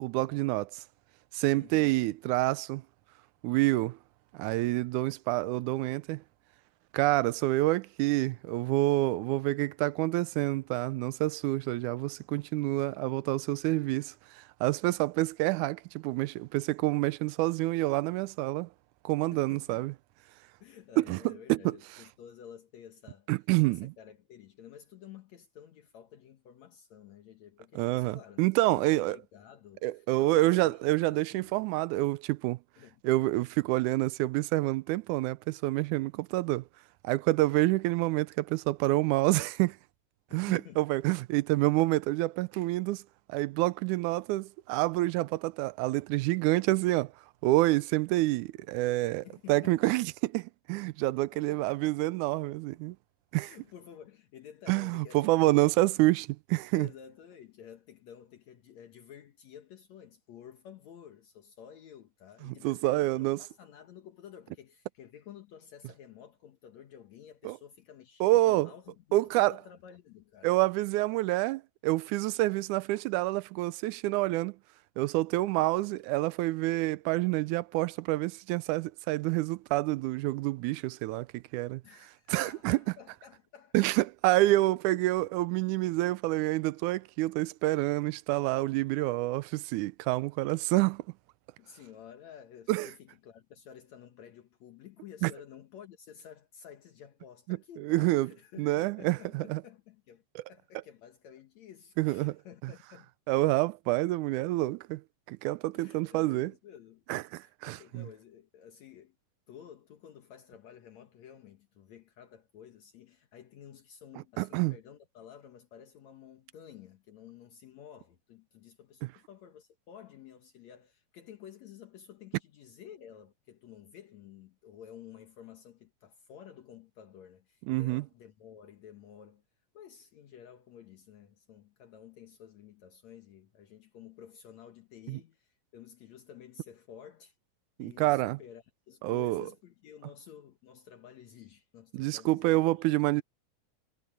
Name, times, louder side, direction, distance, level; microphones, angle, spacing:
voice 1, 0.0-0.8 1.3-2.8 3.4-4.0 4.3-6.2 6.9-18.7 19.1-19.9 21.0-21.8 23.3-23.9 27.8-29.2 29.8-32.6 33.0-36.6 37.0-39.8 40.3-43.0 43.3-47.1 47.4-53.0 53.3-53.5 54.7-56.9 62.4-63.4 67.5-67.6 68.2-68.7 69.1-69.5 70.4-74.6 75.0-81.8 82.3-82.8 83.7-91.0 92.7-92.9 95.2-95.3 97.5-97.6 97.8-98.3 98.6-99.6 100.4-100.5 102.0-102.4 102.6-102.7 103.3-105.0 105.3-106.5 107.1-108.0 114.4-114.8 119.0-119.1 127.7-128.1 135.1-135.2 137.8-138.4 139.0-139.5 141.9-143.2, right 19 dB, 85° right, 2.0 m, -28 dB
voice 2, 1.5-1.9 19.3-19.9 20.6-23.3 23.7-30.8 31.1-31.6 32.8-33.0 40.3-40.8 49.2-50.0 51.3-52.0 53.3-55.9 56.8-70.5 81.8-84.0 91.6-100.2 100.5-103.1 105.7-107.0 107.4-109.2 109.5-129.4 129.7-137.3 137.8-142.8, left 9 dB, 70° left, 2.5 m, -52 dB
omnidirectional pair, 3.5 m